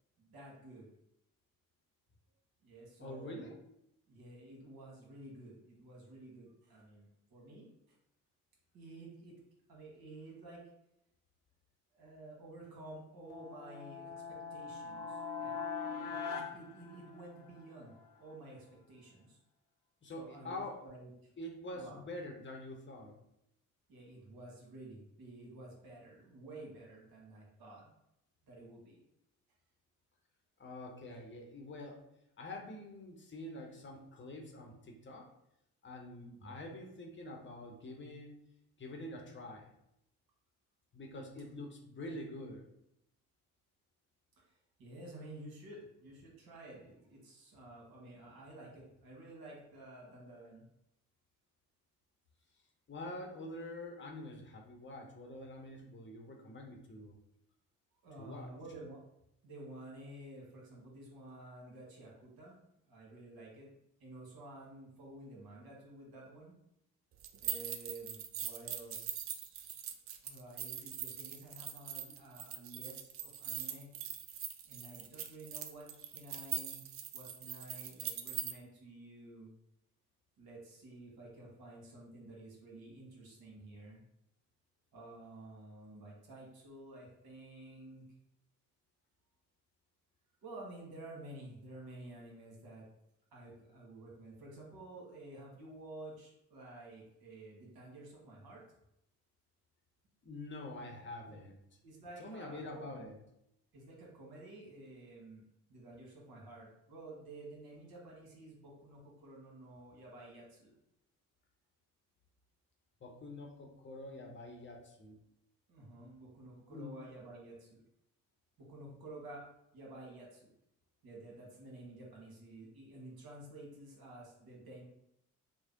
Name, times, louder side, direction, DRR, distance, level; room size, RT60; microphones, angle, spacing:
voice 1, 0.2-0.9 2.6-3.5 4.1-7.7 8.7-9.4 9.7-10.6 11.9-15.6 16.5-19.4 20.0-21.3 21.7-22.0 23.9-27.9 28.4-29.0 36.3-36.6 44.4-50.6 58.0-59.0 59.4-62.6 62.9-63.7 64.0-66.5 67.4-69.9 70.2-73.9 74.6-76.8 77.1-79.5 80.4-84.0 84.9-88.1 90.4-92.9 93.3-98.6 101.2-101.4 101.8-103.1 103.7-105.4 105.7-110.8 115.7-117.8 118.6-119.4 119.7-120.5 121.0-124.8, right 2 dB, 55° right, -3 dB, 1.3 m, -51 dB
voice 2, 3.0-3.5 20.0-20.8 21.4-23.1 30.6-32.0 32.4-35.3 35.8-38.4 38.8-39.7 40.9-42.6 52.9-57.1 58.2-58.5 100.2-101.6 102.2-103.2 113.0-115.2 116.7-117.0, left 1 dB, 25° left, 1 dB, 0.8 m, -46 dB
sound 1, 13.2-17.6, left 5 dB, 60° left, 0.6 m, -42 dB
sound 2, 67.2-78.5, right 9 dB, 35° right, 0.4 m, -42 dB
3.2 x 2.0 x 3.8 m, 0.79 s
figure-of-eight pair, 45°, 43 cm